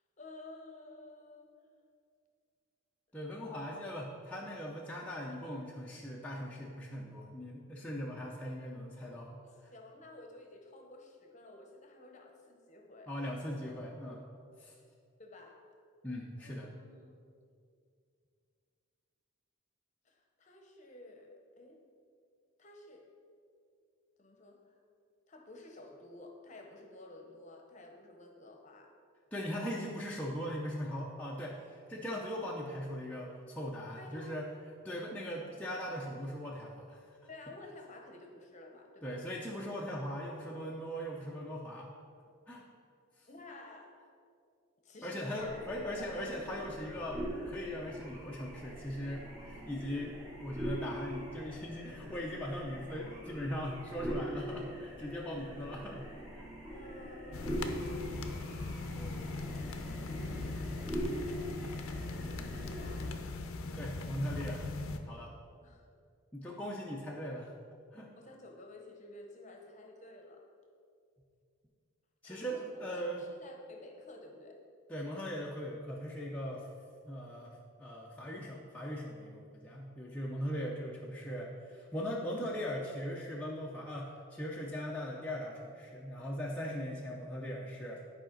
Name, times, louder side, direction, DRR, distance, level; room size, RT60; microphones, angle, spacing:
voice 1, 0.2-1.5 9.4-13.1 15.2-15.7 16.4-17.2 20.0-21.8 22.6-23.1 24.2-24.8 25.3-29.0 34.0-34.3 37.3-39.2 43.3-44.1 44.8-46.5 56.7-58.4 58.9-59.6 61.4-61.8 62.2-63.2 65.6-65.9 68.2-70.4 72.2-74.6, left 2 dB, 35° left, 2 dB, 0.8 m, -52 dB
voice 2, 3.1-9.7 13.1-14.3 14.6-14.7 16.0-16.7 29.3-34.5 34.8-37.0 39.0-41.9 42.5-42.6 43.2-43.3 45.0-56.5 63.8-64.7 65.0-65.3 66.3-67.5 67.9-68.1 72.2-73.2 74.9-76.7 77.1-77.5 77.8-88.0, equal, 5° left, -4 dB, 0.5 m, -40 dB
sound 1, 45.4-63.1, equal, 20° right, 1.2 m, -42 dB
sound 2, 57.3-65.0, left 3 dB, 85° left, 0.6 m, -39 dB
10.0 x 4.9 x 3.8 m, 2.3 s
head